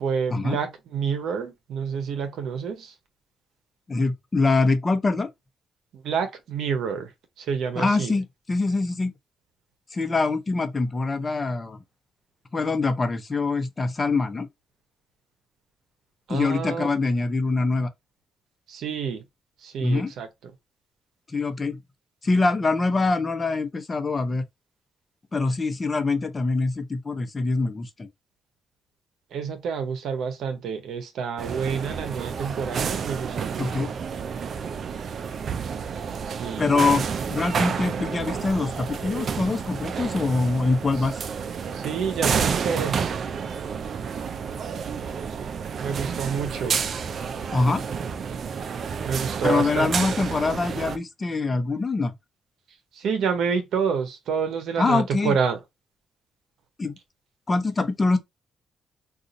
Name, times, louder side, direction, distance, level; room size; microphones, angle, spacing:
voice 1, 0.0-2.9 5.9-7.1 7.4-8.1 16.3-16.9 18.7-19.2 19.6-20.3 29.3-33.9 36.3-36.7 41.7-43.1 45.8-46.8 49.0-49.9 53.0-55.6, right 6 dB, 80° right, 0.8 m, -28 dB
voice 2, 3.9-5.3 7.8-9.1 9.9-11.8 12.5-14.5 16.3-17.9 19.8-20.1 21.3-21.8 22.2-24.4 25.3-28.1 33.6-33.9 36.6-37.0 37.3-41.2 47.5-47.8 49.4-52.1 54.8-55.4 56.8-57.0 57.5-58.2, left 3 dB, 30° left, 0.7 m, -24 dB
sound 1, 31.4-51.0, right 6 dB, 60° right, 0.4 m, -30 dB
2.6 x 2.4 x 3.9 m
cardioid pair, 70°, 0 cm